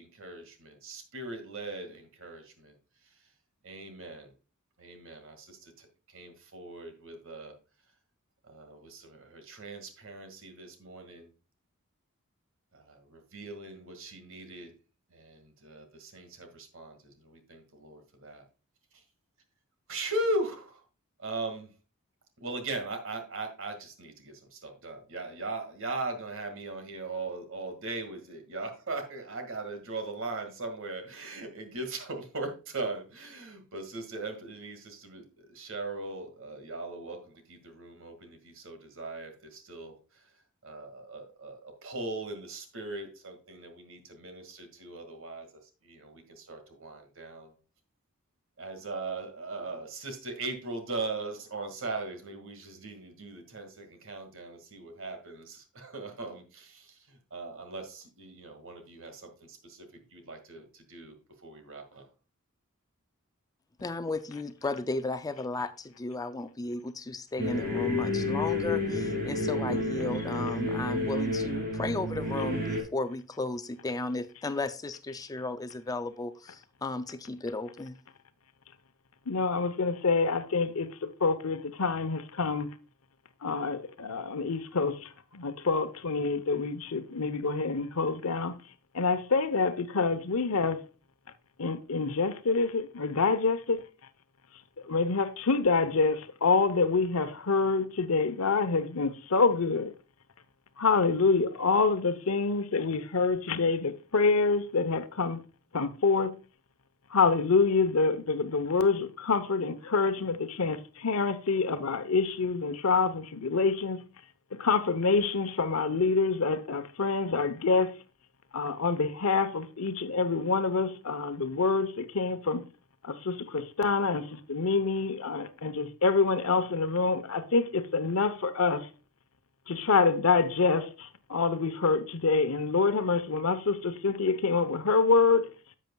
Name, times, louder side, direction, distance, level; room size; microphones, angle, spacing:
voice 1, 0.0-2.7 3.6-4.3 4.8-7.5 8.4-11.3 12.7-14.7 15.1-18.4 19.9-20.8 21.2-21.7 22.4-39.9 40.6-45.5 45.8-47.5 48.6-61.2 61.4-62.0, right 2 dB, 65° right, 2.0 m, -39 dB
voice 2, 63.8-78.0, left 2 dB, 15° left, 0.4 m, -34 dB
sound 1, 67.4-72.8, left 2 dB, 45° right, 2.3 m, -30 dB
voice 3, 79.3-82.7 83.4-88.6 88.9-90.9 91.6-93.8 94.8-99.9 100.8-105.4 105.7-106.3 107.1-114.0 114.6-117.9 118.5-122.6 123.0-128.9 129.7-135.5, left 4 dB, 75° left, 0.9 m, -26 dB
11.0 x 7.5 x 2.3 m
head